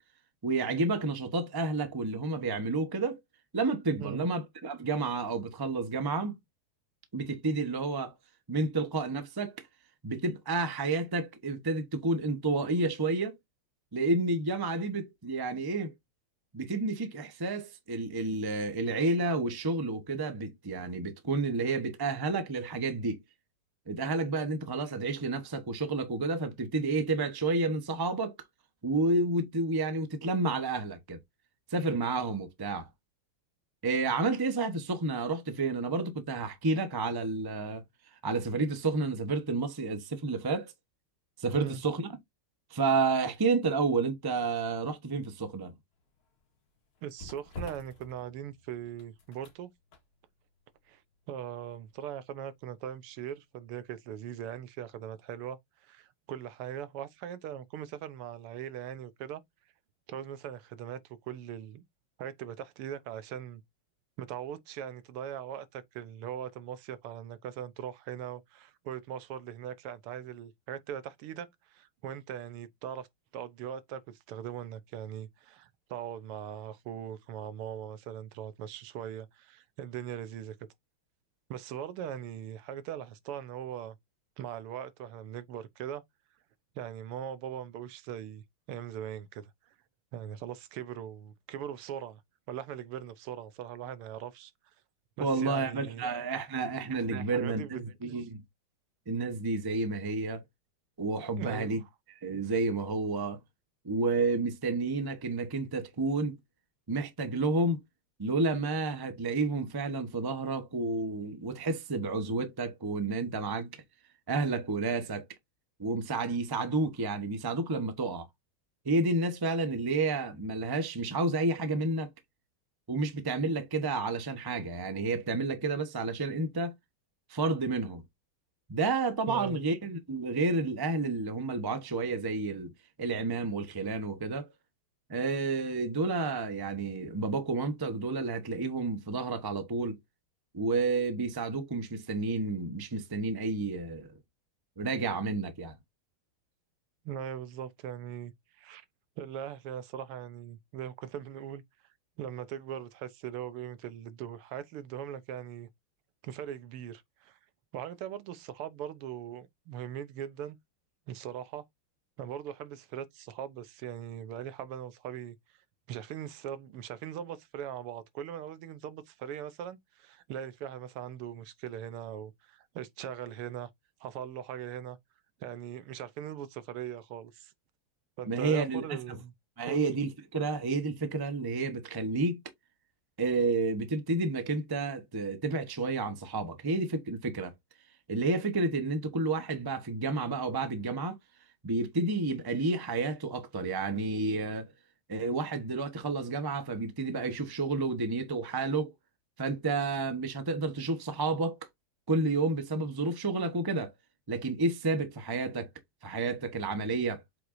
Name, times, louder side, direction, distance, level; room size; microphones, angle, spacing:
voice 1, 0.4-3.2 3.5-6.4 7.1-8.1 8.5-9.6 10.0-13.4 13.9-15.9 16.5-23.2 23.9-28.3 28.8-31.2 31.7-32.9 33.8-37.8 38.2-40.7 41.4-42.0 42.7-45.7 95.2-98.4 99.1-100.4 101.0-101.8 102.2-103.4 103.8-106.4 106.9-107.8 108.2-113.8 114.3-115.2 115.8-118.3 118.8-122.1 122.9-126.7 127.3-128.0 128.7-132.7 133.0-134.5 135.1-139.9 140.5-144.1 144.8-145.7 178.3-179.2 179.6-182.4 183.2-187.5 188.1-191.1 191.6-194.7 195.1-198.9 199.4-201.6 202.1-203.9 204.3-205.7 206.0-207.2, right 3 dB, 25° right, 0.5 m, -30 dB
sound 1, 45.9-53.9 54.2-54.4, left 3 dB, 75° left, 2.7 m, -50 dB
voice 2, 47.0-49.7 50.9-51.0 51.3-59.4 60.1-61.8 62.2-63.6 64.2-73.1 73.3-80.6 81.5-84.0 84.4-86.0 86.7-89.5 90.1-92.2 92.5-94.5 95.2-96.4 96.9-98.2 101.4-101.8 129.3-129.6 147.0-148.8 149.2-151.6 152.2-155.7 156.2-157.4 157.7-160.6 161.1-161.6 162.2-165.4 165.9-173.7 174.0-175.0 175.4-177.5 178.2-179.3 179.7-179.9, right 10 dB, 90° right, 1.8 m, -40 dB
7.7 x 5.0 x 2.6 m
omnidirectional pair, 2.4 m